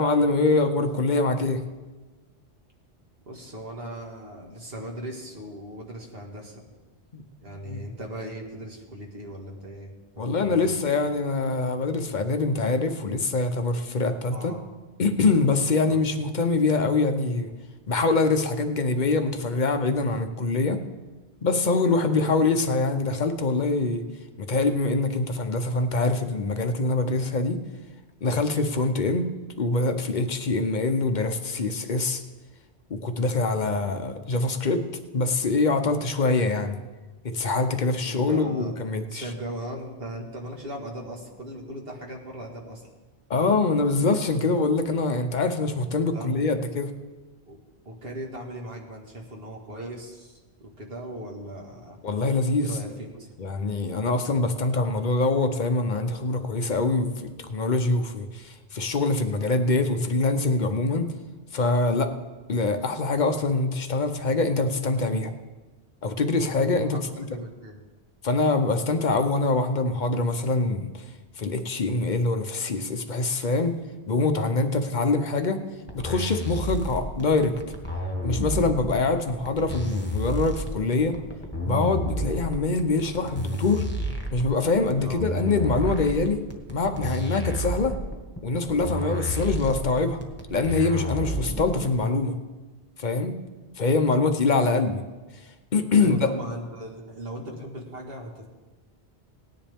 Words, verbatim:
معلم، ايه اخبار الكليه معاك ايه؟ بص، هو انا لسه بدرس وبدرس في هندسه. يعني انت بقى ايه بتدرس في كليه ايه ولا انت ايه؟ والله انا لسه يعني انا بدرس في اداب انت عارف، ولسه يعتبر في الفرقه الثالثه. اه. بس يعني مش مهتم بيها قوي يعني. بحاول ادرس حاجات جانبيه متفرعه بعيدا عن الكليه. بس هو الواحد بيحاول يسعى يعني دخلت والله. متهيألي بما انك انت في هندسه فانت عارف المجالات اللي انا بدرسها دي. دخلت في الفرونت اند وبدات في ال H T M L ودرست سي اس اس. وكنت داخل على جافا سكريبت، بس ايه عطلت شويه يعني. اتسحلت كده في الشغل اه، وكملتش. سايب جو. آه، انت انت مالكش دعوه باداب اصلا، كل اللي بتقوله ده حاجات بره اداب اصلا. اه انا بالظبط عشان كده بقول لك انا انت عارف انا مش مهتم طب بالكليه قد كده. والكارير ده عامل ايه معاك بقى؟ انت شايفه ان هو كويس وكده ولا والله ايه لذيذ. رايك فيه مثلا؟ يعني انا اصلا بستمتع بالموضوع دوت، فاهم؟ انا عندي خبره كويسه قوي في التكنولوجي وفي في الشغل في المجالات ديت والفريلانسنج عموما. فلا لا، احلى حاجه اصلا إن تشتغل في حاجه انت بتستمتع بيها، او تدرس حاجه انت حصل بتستمتع. كده. فانا بستمتع أوي وانا واحده محاضره مثلا في ال H T M L ولا في ال سي إس إس، بحس فاهم بمتعه ان انت بتتعلم حاجه بتخش في مخك ع- دايركت. مش مثلا ببقى قاعد في محاضره في المدرج في الكليه، بقعد بتلاقيه عمال بيشرح الدكتور، مش ببقى فاهم قد كده اه. لان المعلومه جايه لي مع مع انها كانت سهله والناس كلها فاهماها، بس انا مش بستوعبها لان هي مش انا مش مستلطف المعلومه، فاهم؟ فهي المعلومه تقيله على قلبي. ايوه، طب ما ال- لو انت بتحب الحاجه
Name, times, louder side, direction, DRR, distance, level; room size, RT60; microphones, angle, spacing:
voice 1, 0.0-1.6 7.1-7.2 7.7-7.8 10.2-14.5 15.0-17.5 17.9-20.8 21.4-24.0 24.4-27.6 28.2-29.3 29.6-32.2 32.9-34.8 35.1-36.8 37.2-39.2 43.3-46.9 52.0-52.7 53.4-61.1 61.5-62.1 62.5-65.3 66.0-67.3 68.2-71.0 71.4-73.8 74.1-75.6 75.9-77.6 78.2-81.2 81.7-83.8 84.3-86.4 86.7-87.9 88.4-90.2 90.5-92.4 93.0-93.4 93.8-95.0 95.7-96.3, left 3 dB, 45° left, 7 dB, 0.9 m, -24 dB
voice 2, 3.3-6.7 7.4-10.7 14.3-14.6 15.8-16.0 38.0-42.9 46.1-46.4 47.5-52.0 52.6-53.3 66.5-67.8 85.0-85.3 96.0-98.5, right 1 dB, 60° right, 0 dB, 1.9 m, -38 dB
sound 1, 75.9-91.9, equal, 10° left, 1.5 m, -30 dB
18.0 x 10.0 x 3.5 m, 1.2 s
omnidirectional pair, 1.1 m